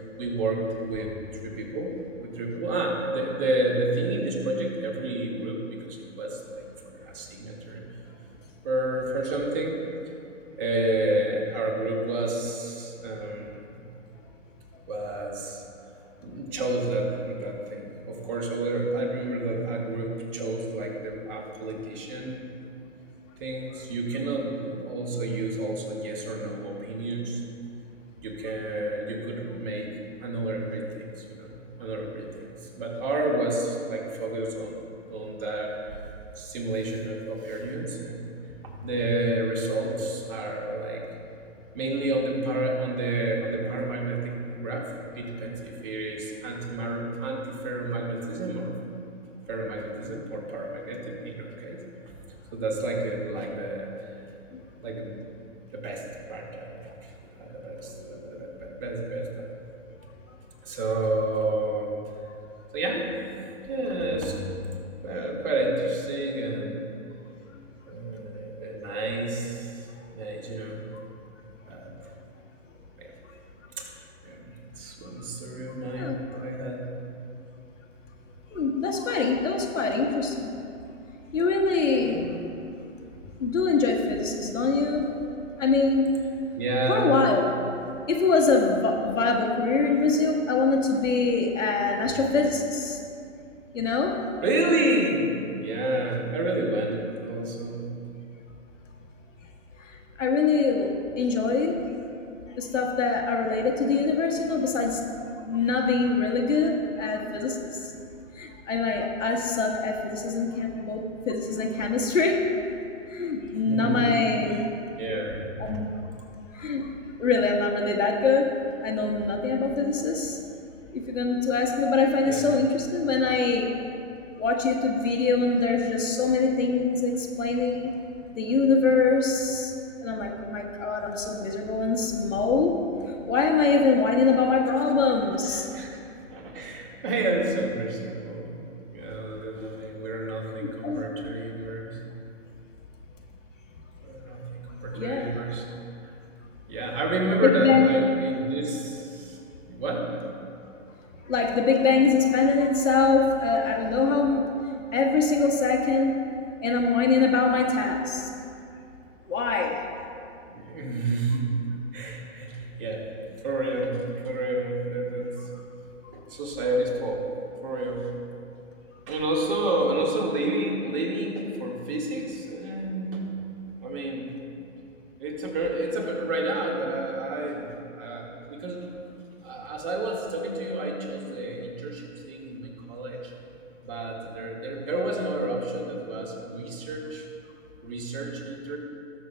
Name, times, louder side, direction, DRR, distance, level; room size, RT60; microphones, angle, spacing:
voice 1, 0.2-1.2 1.4-7.9 8.6-9.8 10.6-13.9 14.9-15.6 16.2-22.5 23.4-27.4 28.2-29.9 30.2-36.0 36.4-41.0 41.7-48.7 49.5-51.8 52.5-54.2 54.8-55.2 55.7-59.5 60.6-61.9 62.7-63.2 63.6-64.7 65.0-66.9 67.9-70.9 71.7-71.9 73.0-73.1 73.8-73.9 74.2-76.9 82.0-82.4 86.6-87.1 94.4-98.0 113.7-114.2 115.0-115.7 122.2-122.6 135.5-138.6 138.9-142.0 144.0-145.7 146.0-146.1 146.7-149.4 149.7-150.1 160.5-163.1 163.4-165.4 166.1-167.3 167.6-168.2 169.1-173.2 173.8-174.3 175.2-177.7 177.9-178.9 179.4-183.3 183.8-187.2 187.8-188.8, right 2 dB, 45° right, 0 dB, 1.8 m, -30 dB
voice 2, 78.5-80.5 81.3-82.3 83.4-86.2 86.9-87.5 88.1-93.0 93.7-94.2 99.8-101.8 102.5-105.0 105.4-107.9 108.3-112.5 113.1-114.6 115.6-115.9 116.5-116.9 117.2-118.5 118.8-120.4 120.9-123.7 124.4-127.9 128.3-129.7 130.0-132.8 133.0-135.7 140.6-141.3 144.9-145.4 147.4-147.9 151.2-154.6 154.9-156.2 156.6-158.3 159.3-159.8, left 4 dB, 70° left, 1 dB, 1.3 m, -24 dB
19.5 x 6.5 x 2.2 m, 2.6 s
figure-of-eight pair, 130°, 38 cm